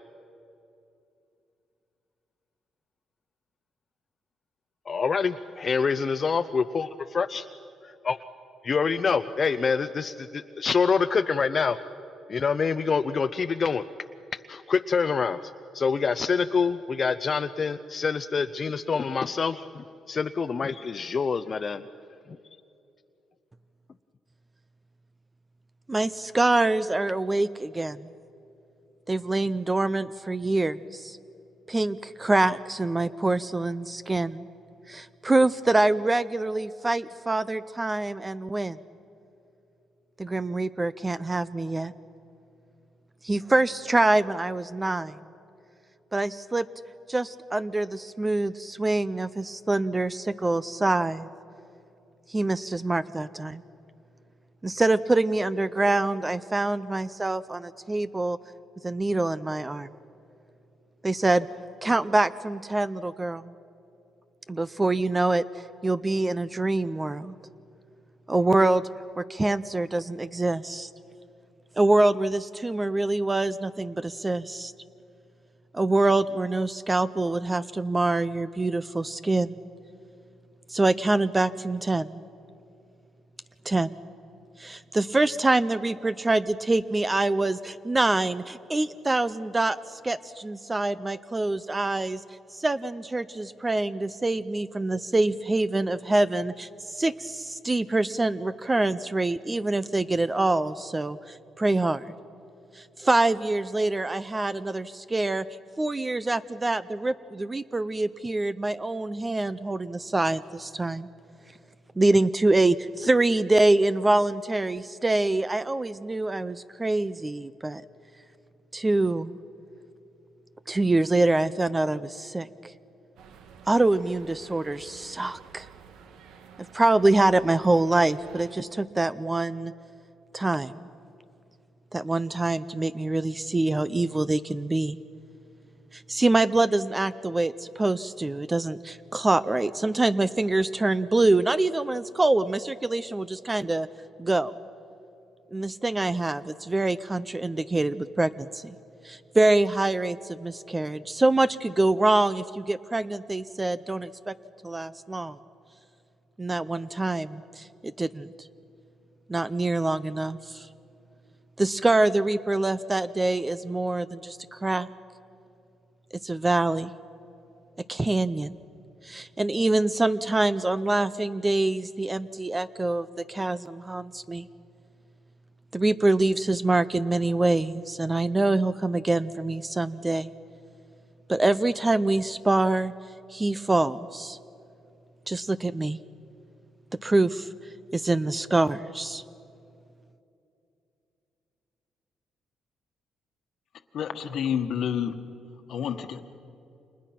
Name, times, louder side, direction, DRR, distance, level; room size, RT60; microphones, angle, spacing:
voice 1, 4.9-6.9 7.1-7.4 8.0-8.2 8.6-11.8 12.3-13.9 14.5-21.8, left 5 dB, 40° left, 9 dB, 0.6 m, -26 dB
voice 2, 25.9-28.1 29.1-31.2 31.7-34.5 34.9-38.8 40.2-41.9 43.2-45.2 46.1-46.7 47.1-51.3 52.3-53.6 54.6-58.4 58.8-59.9 61.0-61.5 61.8-63.5 64.5-67.3 68.3-68.8 69.2-70.9 71.8-74.7 75.7-79.6 80.7-82.2 83.6-83.9 84.6-92.2 92.5-102.1 102.7-105.5 105.8-111.1 112.0-117.8 118.7-119.4 120.7-122.7 123.7-125.7 126.7-129.7 130.3-130.9 131.9-135.0 135.9-143.9 144.2-144.5 145.5-148.8 149.0-154.3 154.6-155.4 156.4-158.5 159.3-160.7 161.6-164.9 166.2-166.9 167.9-168.5 169.0-174.5 175.7-180.3 181.3-182.9 183.3-184.4 185.3-186.0 187.0-187.5 187.9-189.2, right 2 dB, 20° right, 14 dB, 0.6 m, -25 dB
sound 1, 123.2-128.6, right 7 dB, 85° right, 1.4 m, -51 dB
voice 3, 193.9-195.2 195.7-196.2, left 8 dB, 65° left, 8 dB, 1.4 m, -29 dB
29.5 x 26.5 x 5.9 m, 2.8 s
cardioid pair, 90°, 0 cm